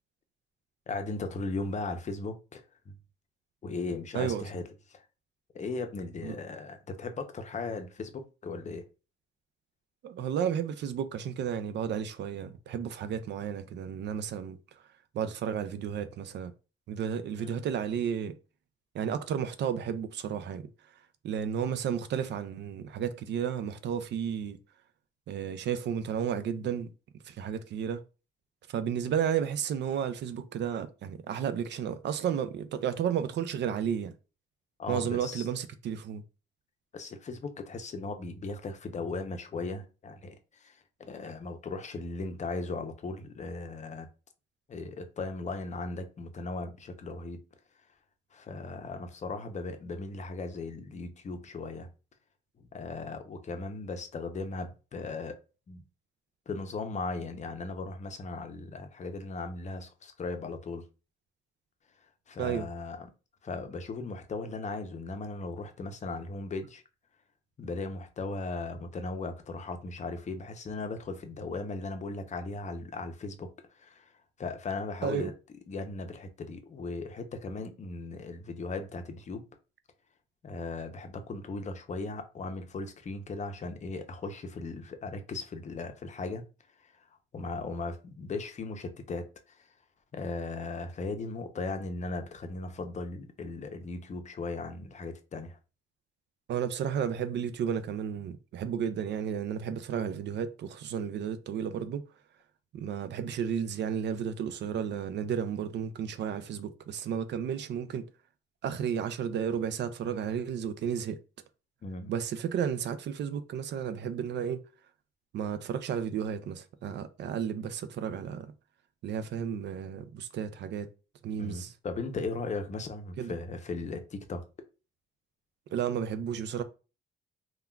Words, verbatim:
قاعد انت طول اليوم بقى على الفيسبوك، وايه مش عايز ايوه. تحل. ايه يا ابني اللي انت بتحب اكتر حاجه الفيسبوك ولا ايه؟ والله انا بحب الفيسبوك عشان كده يعني بقعد عليه شويه، بحبه في حاجات معينه كده، ان انا مثلا بقعد اتفرج على الفيديوهات مثلا. الفيديوهات الفيديوهات اللي عليه يعني اكتر محتوى بحبه بصراحه يعني، لان هو مثلا مختلف عن حاجات كتيره، محتوى فيه آه، شايفه متنوع جدا في حاجات كتيره. فبالنسبه لي يعني بحس ان هو الفيسبوك كده يعني احلى ابلكيشن اصلا، ما يعتبر ما بدخلش غير عليه يعني، اه معظم الوقت اللي بس بمسك التليفون. بس الفيسبوك تحس ان هو بي- بياخدك في دوامه شويه يعني. آه ما بتروحش اللي انت عايزه على طول. آه آه، التايم لاين عندك متنوع بشكل رهيب. فانا بصراحه بم- بميل لحاجه زي اليوتيوب شويه. آه وكمان بستخدمها بنظام معين. يعني انا بروح مثلا على الحاجات اللي انا عامل لها سبسكرايب على طول. ف ايوه. فبشوف المحتوى اللي انا عايزه. انما انا لو رحت مثلا على الهوم بيج بلاقي محتوى متنوع، اقتراحات مش عارف ايه، بحس ان انا بدخل في الدوامه اللي انا بقول لك عليها على, على الفيسبوك. ف... فانا بحاول ايوه. اتجنب الحته دي. وحته كمان ان الفيديوهات بتاعت اليوتيوب أه بحب اكون طويله شويه واعمل فول سكرين كده عشان ايه اخش في ال... اركز في ال... في الحاجه، وما وما بقاش فيه مشتتات. آه فهي دي النقطة يعني إن أنا بتخليني أفضل ال- اليوتيوب شوية عن الحاجات التانية. هو انا بصراحه انا بحب اليوتيوب، انا كمان بحبه جدا يعني، لان انا بحب اتفرج على الفيديوهات وخصوصا الفيديوهات الطويله برضو. ما بحبش الريلز يعني، اللي هي الفيديوهات القصيره اللي نادرا برضو ممكن شويه على الفيسبوك، بس ما بكملش، ممكن اخري عشر دقايق ربع ساعه اتفرج على ريلز وتلاقيني زهقت. مم. بس الفكره ان ساعات في الفيسبوك مثلا انا بحب ان انا ايه، ما اتفرجش على فيديوهات مثلا، أ- اقلب بس اتفرج على اللي هي فاهم آه، بوستات، حاجات مم. ميمز طب أنت إيه رأيك مثلا كده. في في التيك توك؟ لا ما بحبوش بصراحه.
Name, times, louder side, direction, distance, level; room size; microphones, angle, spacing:
voice 1, 0.9-3.0 3.6-4.6 5.5-8.8 17.4-17.6 34.8-35.4 36.9-40.7 41.0-44.1 44.7-47.4 48.3-51.9 52.6-55.4 55.7-55.8 56.5-60.8 62.3-63.1 63.4-66.8 67.6-73.5 73.8-74.0 74.4-75.3 75.7-79.4 80.4-86.4 87.3-89.3 90.1-95.6 111.8-112.1 121.4-124.4, left 3 dB, 35° left, 0.6 m, -37 dB
voice 2, 10.0-14.6 15.1-16.5 16.9-18.3 18.9-20.6 21.2-24.6 25.3-26.9 27.3-28.0 28.7-34.1 34.9-36.2 62.4-62.7 75.0-75.3 96.5-102.0 102.7-108.0 108.6-111.2 112.1-114.6 115.3-118.5 119.0-120.9 121.2-121.7 123.2-123.3 125.7-126.6, right 8 dB, 60° right, 0.4 m, -32 dB
3.5 x 2.3 x 2.2 m
cardioid pair, 90°, 20 cm